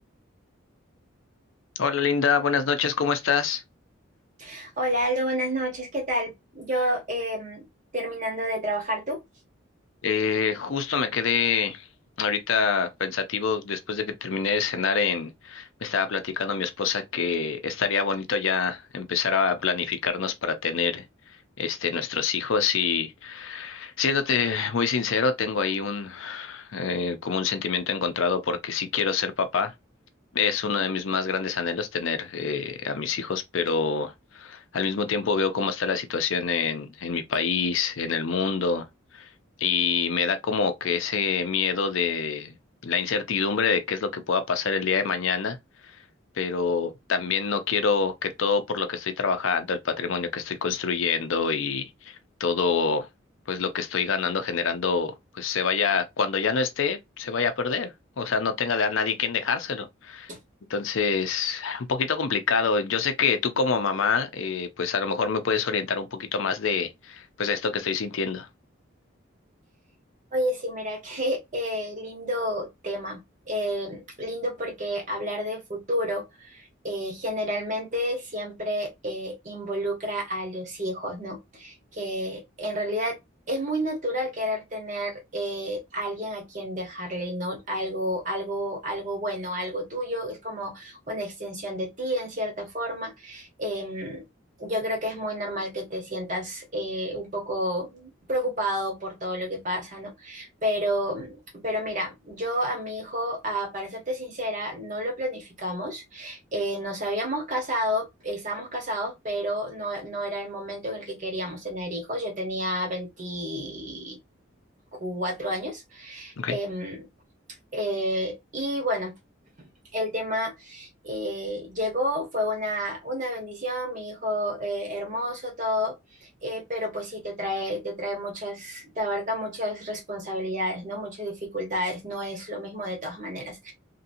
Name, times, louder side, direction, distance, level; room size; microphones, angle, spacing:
voice 1, 1.8-3.6 10.0-11.9 12.2-21.0 21.6-29.7 30.3-38.9 39.1-39.3 39.6-42.5 42.8-45.6 46.4-53.1 53.5-60.3 60.7-68.5 116.4-116.6, left 5 dB, 80° left, 0.6 m, -26 dB
voice 2, 4.4-7.6 7.9-9.2 60.3-60.4 70.3-73.2 73.5-83.2 83.5-94.2 94.6-114.2 115.0-117.1 117.7-119.1 119.6-119.7 119.9-125.9 126.2-133.7, equal, 40° right, 1.1 m, -30 dB
2.9 x 2.8 x 2.6 m
head